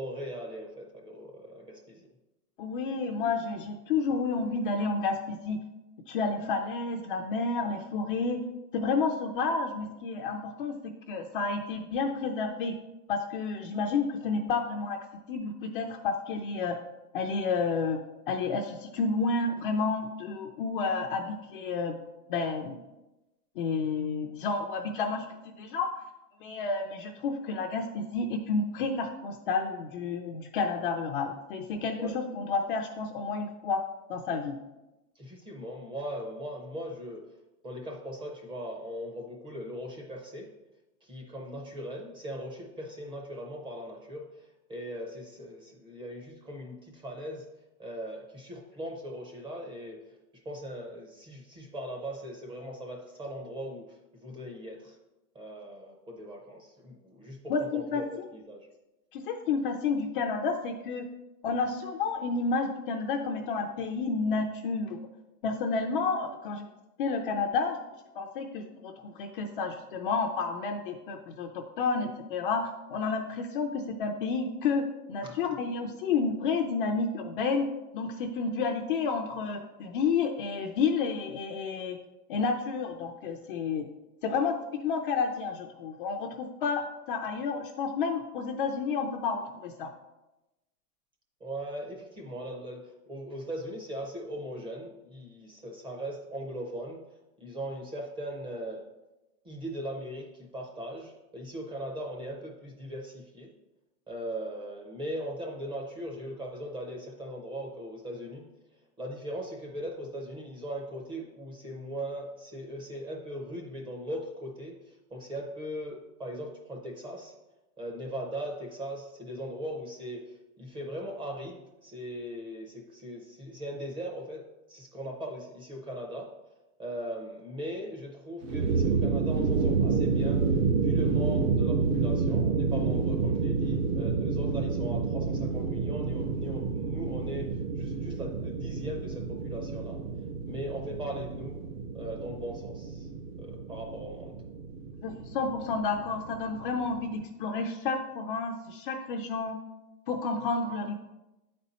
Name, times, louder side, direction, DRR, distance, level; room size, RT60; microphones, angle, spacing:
voice 1, 0.0-2.1 32.0-32.2 35.2-37.2 37.6-40.5 41.0-47.5 47.8-50.1 50.4-55.0 55.3-58.0 58.3-58.7 75.2-75.5 91.4-97.0 97.4-98.9 99.4-103.5 104.1-108.5 109.0-117.3 117.8-124.4 124.7-126.3 126.8-130.4 130.8-140.0 140.5-141.6 141.9-143.1 143.4-144.4, equal, 10° right, 1 dB, 0.6 m, -39 dB
voice 2, 2.6-5.6 6.1-8.4 8.7-10.8 11.1-12.7 13.1-15.0 15.3-16.8 17.1-18.0 18.3-22.0 22.3-22.8 23.6-25.3 25.6-26.0 26.4-33.8 34.1-34.6 57.5-58.0 59.1-61.1 61.4-65.0 65.4-66.6 67.0-67.8 68.2-77.7 77.9-82.0 82.3-83.9 84.2-89.9 145.0-149.6 150.1-151.0, left 4 dB, 35° left, 4 dB, 0.4 m, -30 dB
sound 1, 128.4-147.2, right 5 dB, 55° right, 0.8 m, -29 dB
8.5 x 4.3 x 4.1 m, 1.0 s
hypercardioid pair, 135°, 46 cm